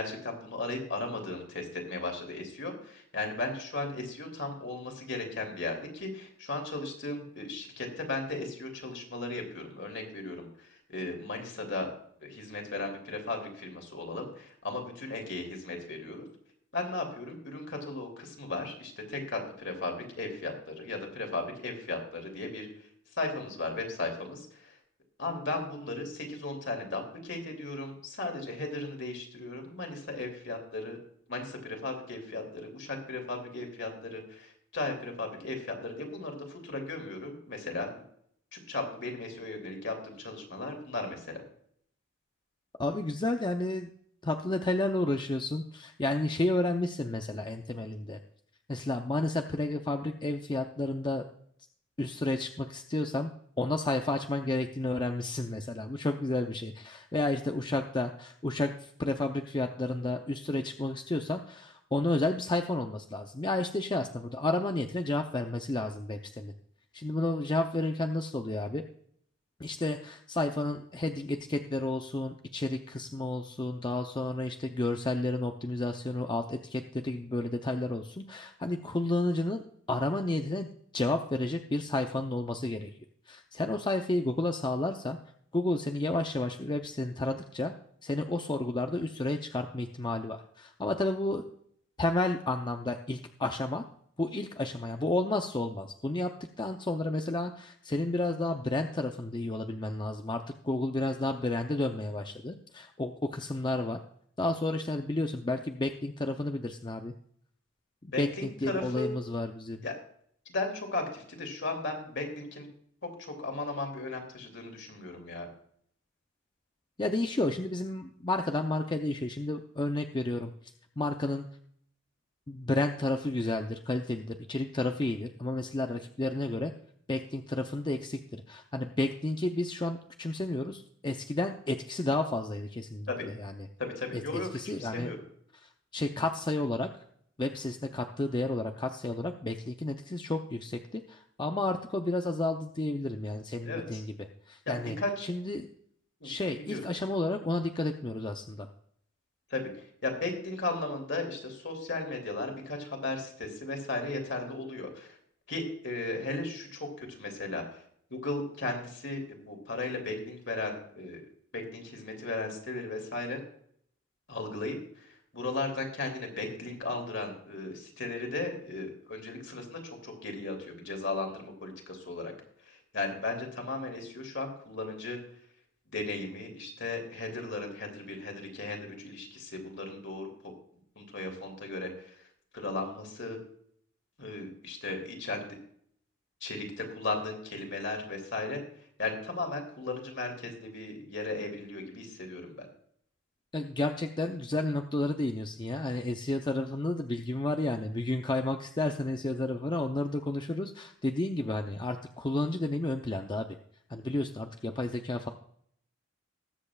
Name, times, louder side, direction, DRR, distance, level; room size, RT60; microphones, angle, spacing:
voice 1, 0.0-11.9 12.2-16.3 16.7-22.7 23.2-24.7 25.2-31.0 31.3-37.9 38.5-41.3 108.1-109.1 109.8-109.9 110.5-112.7 113.0-115.5 133.1-133.3 133.8-135.2 143.6-144.0 144.7-145.3 146.2-146.3 146.6-146.9 149.5-155.2 155.5-157.8 158.1-161.2 161.5-163.4 164.3-172.3 172.7-175.2 175.9-180.3 181.0-182.1 182.5-183.4 184.2-185.6 186.4-188.6 189.0-192.7, left 2 dB, 65° left, 2 dB, 2.8 m, -36 dB
voice 2, 42.8-43.9 44.2-48.2 48.7-51.2 52.0-53.3 53.6-66.5 66.9-68.8 69.6-80.7 80.9-82.9 83.3-85.2 85.5-87.7 88.0-91.4 92.0-93.8 94.2-96.3 96.6-104.0 104.4-107.1 108.0-109.8 117.0-120.5 121.0-121.5 122.5-126.7 127.1-133.5 134.1-135.1 135.9-136.9 137.4-144.1 144.5-145.0 145.3-145.7 146.2-148.7 193.5-203.5 203.9-205.3, left 2 dB, 25° left, 5 dB, 0.6 m, -31 dB
20.0 x 7.7 x 2.4 m, 0.64 s
head